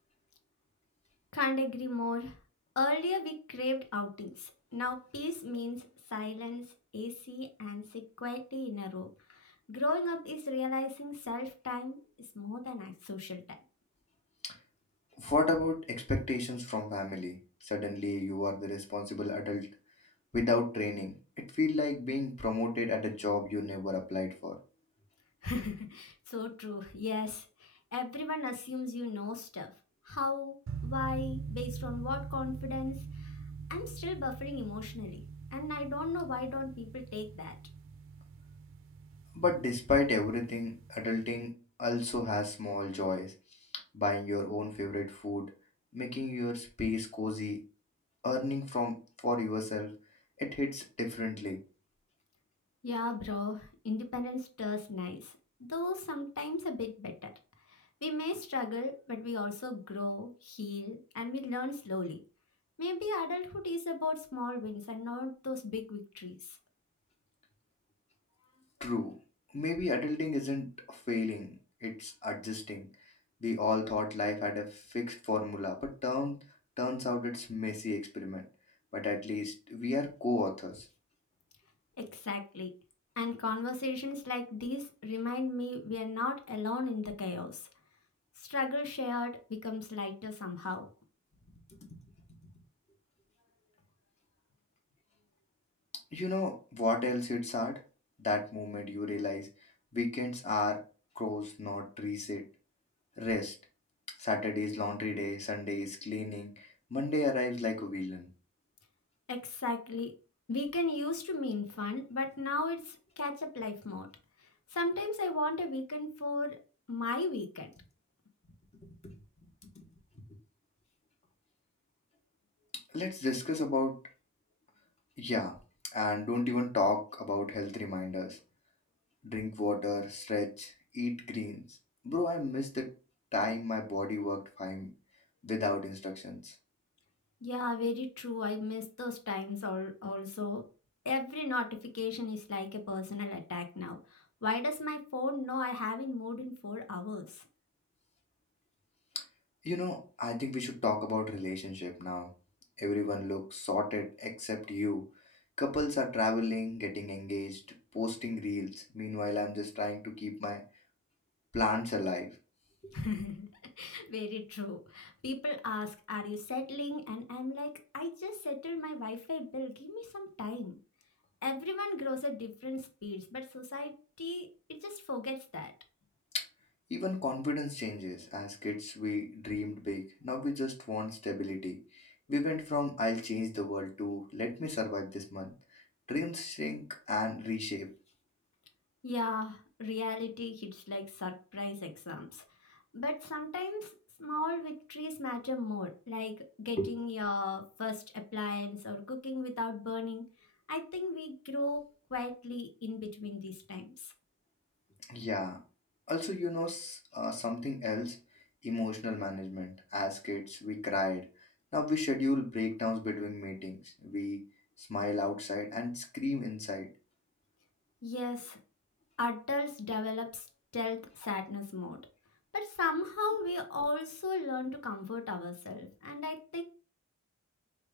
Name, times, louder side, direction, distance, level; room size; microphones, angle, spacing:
voice 1, 1.3-2.4 2.8-6.6 6.9-12.0 12.3-13.4 25.4-29.7 30.1-33.4 33.7-35.2 35.5-37.5 52.8-55.3 55.6-57.3 58.0-62.2 62.8-66.6 82.0-82.7 83.2-87.6 88.4-90.9 109.3-110.1 110.5-114.1 114.7-116.6 116.9-117.7 137.4-140.6 141.0-147.4 162.9-163.5 163.8-170.8 171.4-175.7 189.0-193.9 194.2-200.2 200.7-204.1 218.0-218.6 219.2-220.4 220.7-222.0 222.5-226.6, left 3 dB, 80° left, 0.8 m, -36 dB
voice 2, 15.2-19.7 20.3-24.6 39.3-41.5 41.8-43.3 43.9-45.5 45.9-47.6 48.2-49.0 49.2-49.9 50.4-51.6 68.8-69.1 69.5-71.5 71.8-72.9 73.4-76.4 76.8-78.4 78.9-80.9 91.8-91.9 96.1-97.8 98.2-99.5 99.9-100.8 101.1-102.4 103.2-103.5 104.2-108.3 119.0-119.1 119.6-119.8 122.9-124.0 125.2-125.5 125.9-128.4 129.2-131.6 132.0-132.9 133.3-134.9 135.4-136.5 149.1-149.2 149.6-152.3 152.8-155.0 155.6-157.6 157.9-160.6 161.5-162.3 162.8-162.9 176.3-176.4 176.9-185.8 186.1-187.9 196.8-196.9 205.1-205.6 206.1-208.2 208.6-211.2 211.7-214.4 214.8-216.9, left 3 dB, 30° left, 0.9 m, -33 dB
sound 1, 30.7-41.5, right 5 dB, 60° right, 0.3 m, -44 dB
4.7 x 2.4 x 3.3 m
head